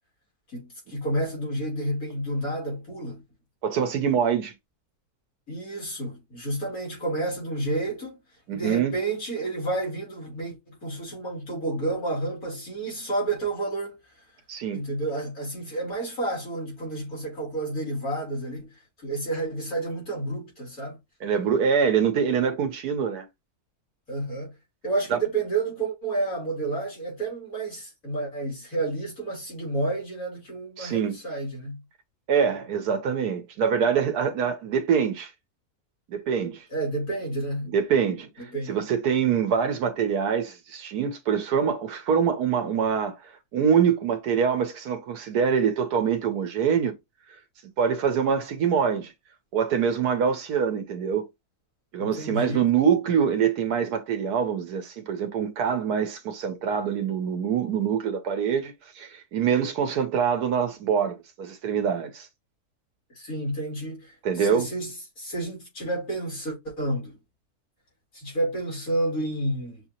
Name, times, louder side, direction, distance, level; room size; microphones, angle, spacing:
voice 1, 0.5-3.2 5.5-8.2 8.5-14.0 14.7-18.7 19.0-21.0 24.1-24.5 24.8-31.8 36.7-37.7 38.5-38.8 52.0-52.6 63.2-67.2 68.1-69.8, right 2 dB, 70° left, 3.4 m, -30 dB
voice 2, 3.6-4.5 8.5-9.0 14.5-14.8 21.2-23.3 25.1-25.2 30.8-31.2 32.3-35.3 36.1-36.7 37.7-46.9 47.8-49.1 49.5-51.2 51.9-62.3 64.2-64.7, right 7 dB, 85° right, 1.3 m, -25 dB
6.4 x 2.8 x 2.8 m
omnidirectional pair, 1.6 m